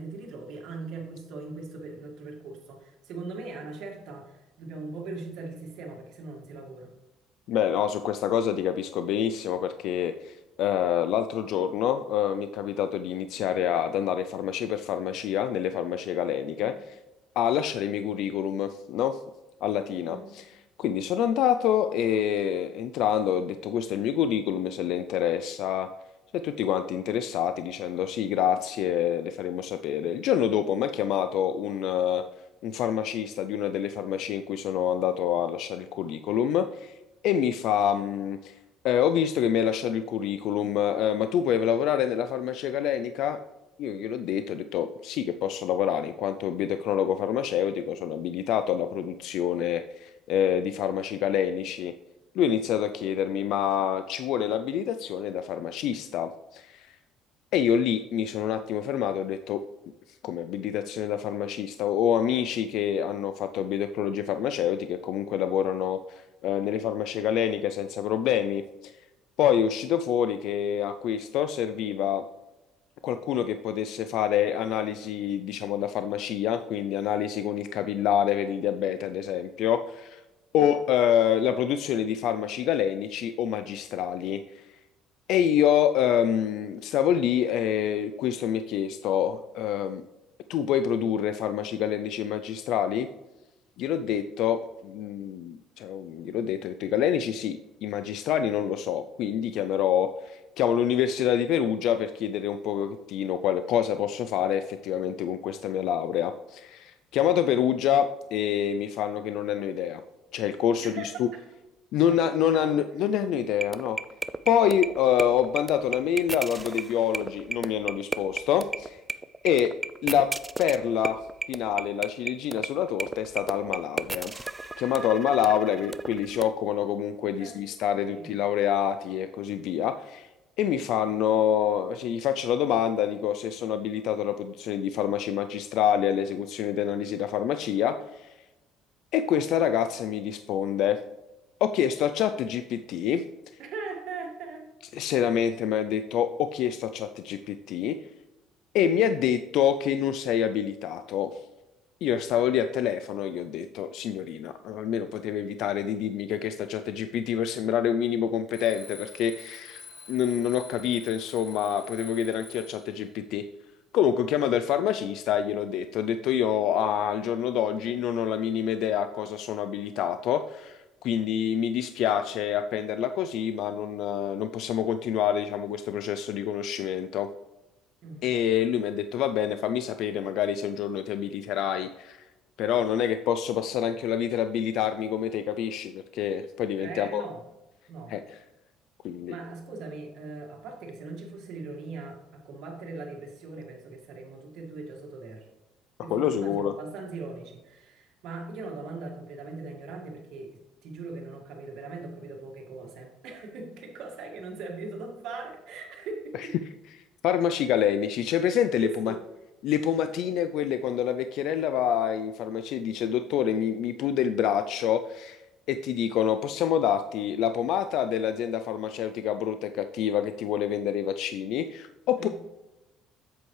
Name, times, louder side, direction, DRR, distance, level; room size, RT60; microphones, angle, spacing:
voice 1, 0.0-6.9 16.6-16.7 20.0-20.4 80.5-80.7 110.8-111.1 112.1-112.8 127.4-127.5 128.1-128.3 143.6-144.7 178.0-178.2 186.8-187.4 187.9-188.1 189.3-195.5 196.0-200.5 200.8-206.5 208.8-209.2 222.2-222.3, right 3 dB, 70° right, 1 dB, 2.0 m, -40 dB
voice 2, 7.5-16.7 17.4-19.2 19.6-20.4 20.8-25.9 26.3-32.2 32.6-37.0 37.2-38.6 38.8-43.4 43.8-51.9 52.4-57.0 57.5-59.6 60.2-68.9 69.4-72.2 73.0-80.2 80.5-84.7 85.3-90.0 90.5-93.1 93.8-110.0 110.3-111.3 111.9-114.0 114.5-119.0 119.4-119.7 120.0-120.3 120.6-121.2 121.5-124.4 124.8-130.3 130.6-138.3 139.1-141.0 141.6-143.2 144.9-148.0 148.7-151.4 152.0-163.5 163.9-177.3 178.2-182.3 182.6-187.2 188.1-188.4 189.0-189.3 196.1-196.7 207.2-209.1 209.6-215.4 215.7-222.3, left 9 dB, 70° left, 9 dB, 0.3 m, -27 dB
sound 1, 113.4-126.5, right 2 dB, 10° right, 0.3 m, -32 dB
Alarm, 158.5-162.9, left 5 dB, 40° left, 1.5 m, -46 dB
8.0 x 7.9 x 3.2 m, 1.0 s
cardioid pair, 135°, 0 cm